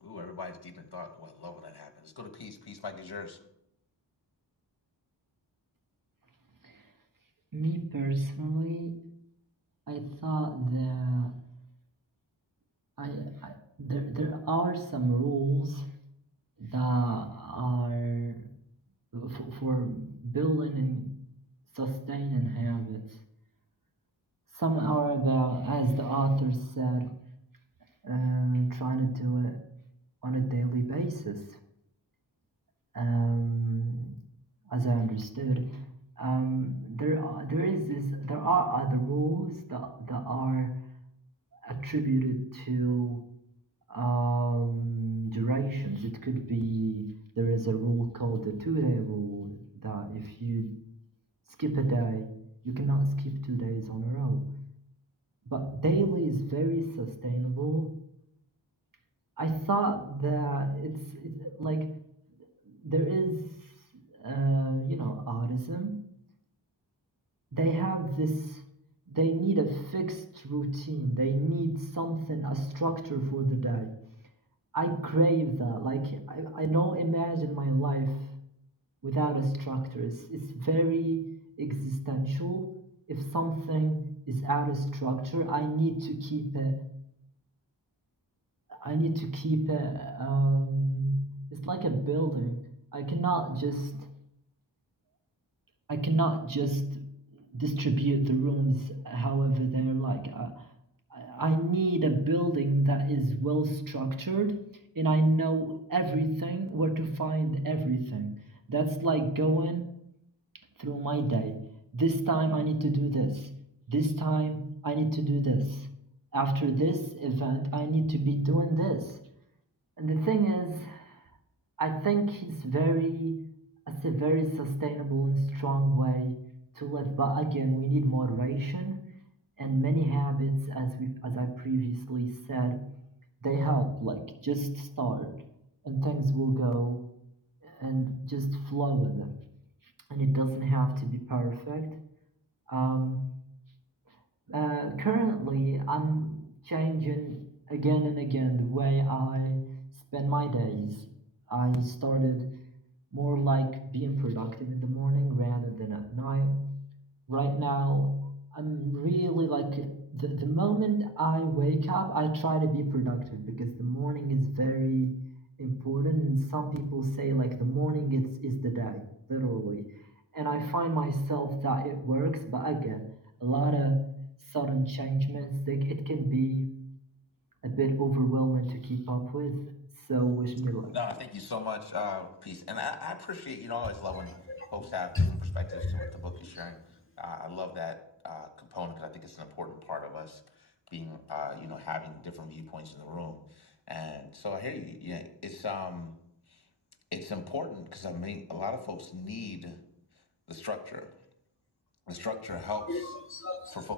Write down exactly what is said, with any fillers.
Ooh, everybody's deep in thought. Oh, I love when that happens. Let's go to peace. Peace, Mike is yours. Me personally, I thought that I, I there there are some rules that are for, for building and sustaining habits. Some are about, as the author said, uh, trying to do it on a daily basis. Um, as I understood, um, there are, there is this there are other rules that that are attributed to um, durations. It could be there is a rule called the two-day rule that if you skip a day, you cannot skip two days on a row. But daily is very sustainable. I thought that it's, it's like there is, uh, you know, autism. They have this, they need a fixed routine. They need something, a structure for the day. I crave that. Like, I, I don't imagine my life without a structure. It's, it's very existential. If something is out of structure, I need to keep it. I need to keep it. Um, it's like a building. I cannot just. I cannot just distribute the rooms however they're like. Uh, I I need a building that is well structured, and I know everything, where to find everything. That's like going through my day. This time I need to do this. This time I need to do this. After this event, I need to be doing this. And the thing is, I think it's very, it's a very sustainable and strong way to live. But again, we need moderation, and many habits, as we, as I previously said, they help. Like, just start, and things will go, and just flow with them. And it doesn't have to be perfect. Um, uh, currently, I'm changing again and again the way I spend my days. I started more like being productive in the morning rather than at night. Right now, I'm really like, the, the moment I wake up, I try to be productive, because the morning is very important. And some people say like the morning is, is the day, literally. And I find myself that it works, but again, a lot of sudden changements, they, it can be a bit overwhelming to keep up with. So wish me luck. No, thank you so much, uh, peace. And I, I appreciate, you know, I always love when folks have different perspectives to what the book is sharing. Uh, I love that uh, component, because I think it's an important part of us being, uh, you know, having different viewpoints in the room. And so I hear you. Yeah, it's um, it's important, because I mean, a lot of folks need the structure. The structure helps for folks.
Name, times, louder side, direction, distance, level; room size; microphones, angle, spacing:
voice 1, 0.0-3.4 180.9-184.3 184.7-185.1 185.5-186.0 186.4-186.8 187.2-187.9 188.2-196.1 197.1-199.8 200.5-201.1 202.1-202.8 203.8-203.9, left 4 dB, 55° left, 1.4 m, -38 dB
voice 2, 7.5-9.0 9.9-11.3 13.0-15.9 16.6-18.5 19.1-21.1 21.7-23.0 24.6-27.2 28.0-29.6 30.2-31.4 32.9-34.2 34.7-35.8 36.2-40.7 41.6-43.2 43.9-50.8 51.6-52.3 52.6-54.5 55.5-57.9 59.4-61.9 62.7-63.5 64.2-66.0 67.5-68.6 69.1-73.9 74.7-78.3 79.0-81.3 81.6-82.7 83.1-86.8 88.7-92.6 92.9-94.1 95.9-97.0 97.3-100.7 101.1-104.6 104.9-108.4 108.7-109.9 110.8-111.6 111.9-113.5 113.9-115.9 116.3-119.2 120.0-121.1 121.8-123.4 123.9-126.4 126.7-129.0 129.6-132.9 133.4-135.3 135.8-137.0 137.6-139.3 140.1-141.9 142.7-143.3 144.5-149.7 150.1-151.0 151.5-152.5 153.1-156.7 157.3-165.2 165.6-169.8 170.3-173.1 173.4-174.1 174.5-176.7 177.6-179.7 180.1-180.9, right 2 dB, 45° right, 1.5 m, -29 dB
voice 3, 184.1-185.3 185.6-186.8 202.8-203.8, left 3 dB, 25° left, 1.5 m, -34 dB
12.0 x 4.4 x 7.7 m
cardioid pair, 40°, 46 cm